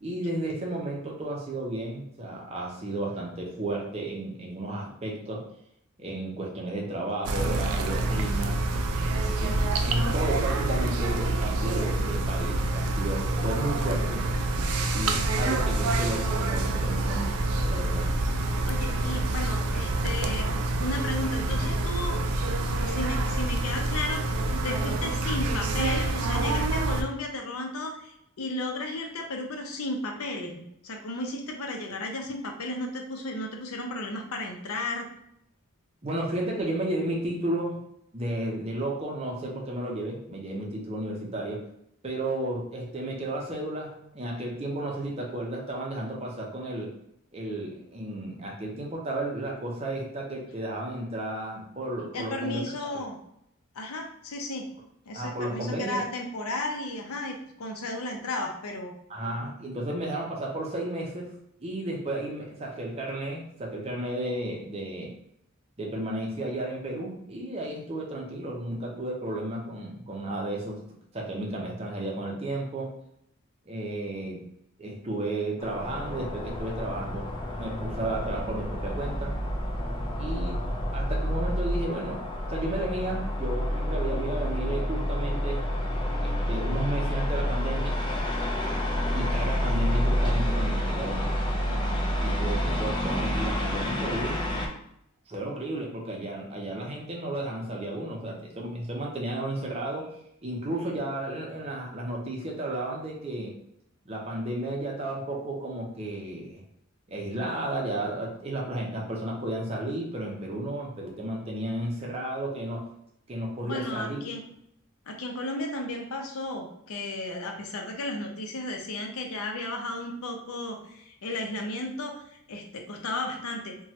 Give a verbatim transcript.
Y desde ese momento todo ha sido bien, o sea, ha sido bastante fuerte en, en unos aspectos, en cuestiones de trabajo, horario, ritmo, en todo prácticamente ha sido el país, ha sido todo muy fuerte. Y algo que yo quiero una pregunta, entonces tú, si me, si me queda claro, te fuiste sin papel, o sea, llegaste a Colombia, te roban todo y logras irte a Perú pero sin papeles. O sea, ¿cómo hiciste para llegar allá sin papeles? ¿No te, puso, no te pusieron problemas para entrar? Bueno, fíjate que yo me llevé mi título de, de loco, no sé por qué me lo llevé, me llevé mi título universitario, pero este, me quedó la cédula. En aquel tiempo, no sé si te acuerdas, estaban dejando pasar con el... El, en aquel tiempo estaba la cosa esta que te daban entrar por... por el permiso, ajá, sí, sí, ese ah, permiso que era temporal y, ajá, y con cédula entrabas, pero... Ajá, y entonces me dejaron pasar por seis meses y después ahí me saqué el carnet, saqué el carnet de, de, de permanencia allá en Perú y ahí estuve tranquilo, nunca tuve problemas con, con nada de eso, saqué mi carnet de extranjería con el tiempo, eh, estuve trabajando, después que estuve trabajando me puse a trabajar por mi propia cuenta y hasta que un momento dije, bueno, o sea, yo me venía, yo me había venido justamente este, unos meses antes de la pandemia y cada la pandemia fue horrible porque allá, allá la gente no lo dejaban salir a uno, o sea, eso, eso mantenían a uno encerrado, incluso ya en la, las noticias te hablaban de que la pandemia ya estaba un poco como que aislada, ya las, las personas podían salir, pero en Perú no, en Perú te mantenían encerrado, que no, que no podían bueno, salir. Aquí, aquí en Colombia también pasó que a pesar de que las noticias decían que ya había bajado un poco el aislamiento, este, costaba bastante.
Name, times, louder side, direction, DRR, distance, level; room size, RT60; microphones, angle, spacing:
voice 1, 0.0-5.4 6.0-8.6 9.4-14.3 14.9-18.1 36.0-37.8 38.1-41.6 42.0-46.9 47.3-52.9 55.1-56.0 59.1-61.3 61.6-65.1 65.8-70.8 71.1-72.9 73.6-74.4 74.8-77.3 77.6-79.3 80.2-80.6 80.9-85.6 86.2-88.0 89.1-91.3 92.2-94.4 95.3-100.1 100.4-103.5 104.1-106.6 107.1-112.9 113.3-114.3, right 1 dB, 30° right, -1 dB, 0.5 m, -33 dB
sound 1, 7.2-27.0, right 2 dB, 85° right, 0.4 m, -27 dB
voice 2, 18.7-20.5 20.8-22.2 22.8-24.3 24.6-35.1 52.1-53.2 53.7-54.7 55.1-58.9 113.6-114.4 115.1-123.8, left 2 dB, 85° left, 3 dB, 0.6 m, -34 dB
sound 2, 75.6-94.7, equal, 20° left, 0.3 m, -29 dB
3.0 x 2.2 x 2.7 m, 0.75 s
head